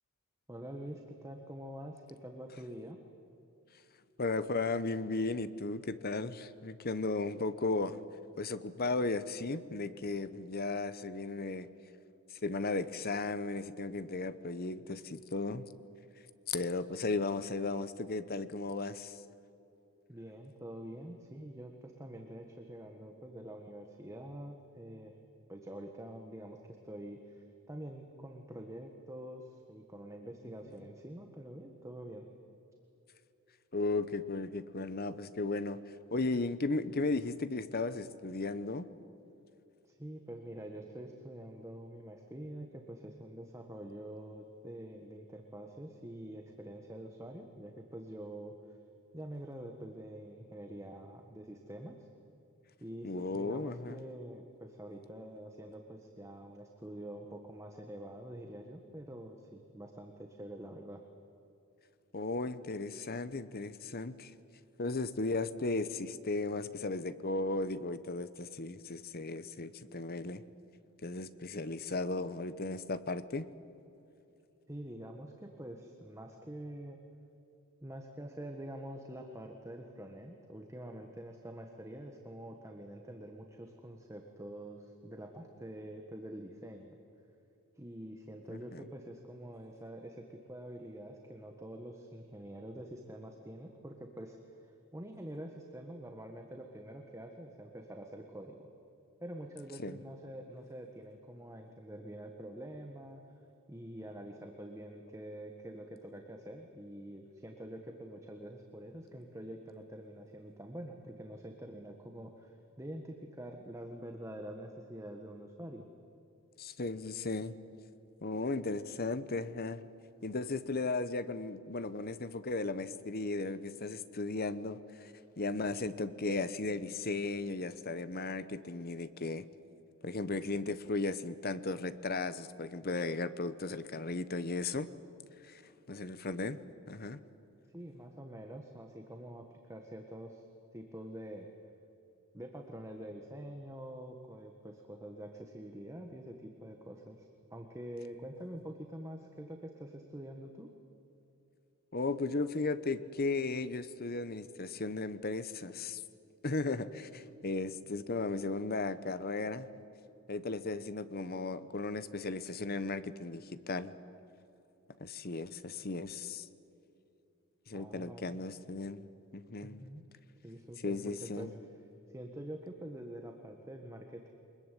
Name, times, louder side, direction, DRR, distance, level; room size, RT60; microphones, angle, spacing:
voice 1, 0.5-3.0 20.1-25.1 25.5-26.6 26.8-32.3 39.8-48.5 49.1-52.1 52.8-61.0 74.7-77.0 77.8-87.0 87.7-94.4 94.9-98.7 99.2-103.2 103.7-115.9 137.7-140.4 140.7-141.5 142.3-150.7 167.7-168.4 169.6-170.0 170.4-171.5 172.1-174.3, right 1 dB, 15° right, 3 dB, 1.5 m, -46 dB
voice 2, 4.2-8.0 8.4-11.7 12.4-15.7 16.5-19.2 33.7-35.8 36.1-38.8 53.0-54.0 62.1-64.3 64.8-70.4 71.0-73.5 88.5-88.8 99.8-100.0 116.6-117.5 118.2-119.8 120.2-129.4 130.0-134.9 135.5-135.6 135.9-136.6 136.9-137.2 151.9-156.0 156.4-159.7 160.3-163.9 165.0-166.5 167.7-169.8 170.8-171.5, left 3 dB, 45° left, 13 dB, 1.0 m, -35 dB
24.0 x 21.0 x 9.3 m, 2.8 s
head